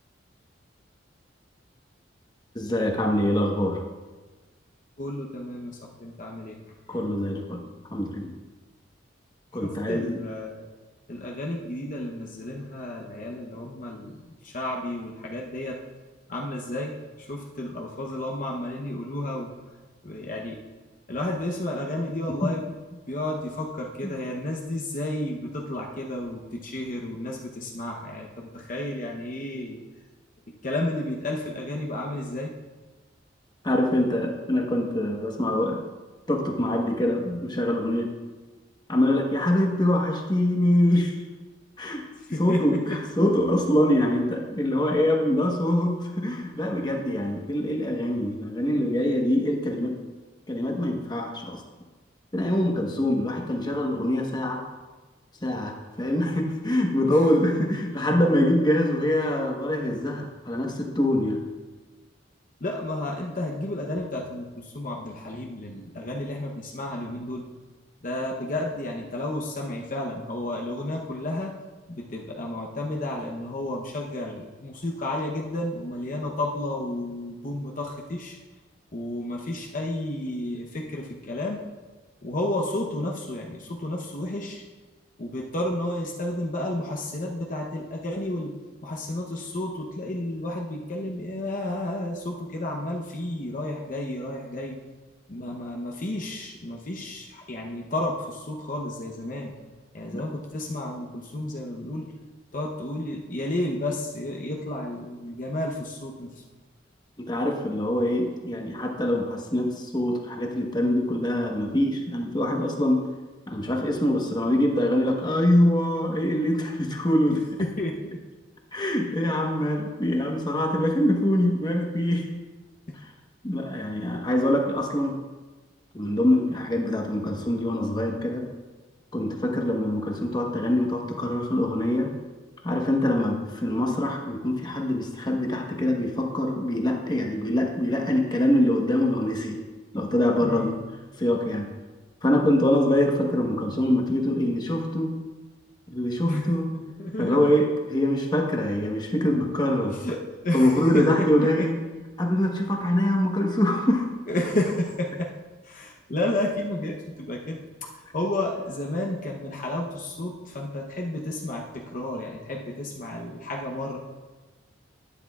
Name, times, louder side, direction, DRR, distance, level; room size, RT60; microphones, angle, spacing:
voice 1, 2.5-3.8 6.9-7.6 7.9-8.3 9.5-10.2 22.4-22.5 24.0-24.1 33.6-35.8 36.3-38.2 38.9-41.2 41.8-42.0 42.4-49.9 50.5-51.6 52.3-54.6 55.4-61.4 100.1-100.2 107.2-113.0 113.5-117.4 118.7-122.3 123.4-125.2 125.9-128.5 129.1-132.1 132.6-139.6 139.9-140.8 141.2-141.7 142.2-145.1 145.9-146.7 147.2-150.0 150.5-151.7 152.2-154.1, left 1 dB, 25° left, 1 dB, 1.1 m, -24 dB
voice 2, 5.0-6.6 9.6-10.7 11.1-15.8 16.3-19.5 20.0-20.6 21.1-22.7 23.1-29.8 30.6-32.5 42.3-42.8 57.1-57.2 62.6-67.4 68.0-71.5 71.9-78.4 78.9-81.6 82.2-84.6 85.2-88.5 88.8-94.8 95.3-99.5 99.9-102.1 102.5-106.3 117.6-118.2 124.1-124.2 140.4-140.7 146.2-146.5 147.0-147.5 150.0-150.2 150.4-151.7 154.3-155.3 155.6-157.7 157.9-164.0, left 1 dB, 45° left, 0 dB, 0.8 m, -31 dB
11.5 x 9.8 x 2.4 m, 1.3 s
head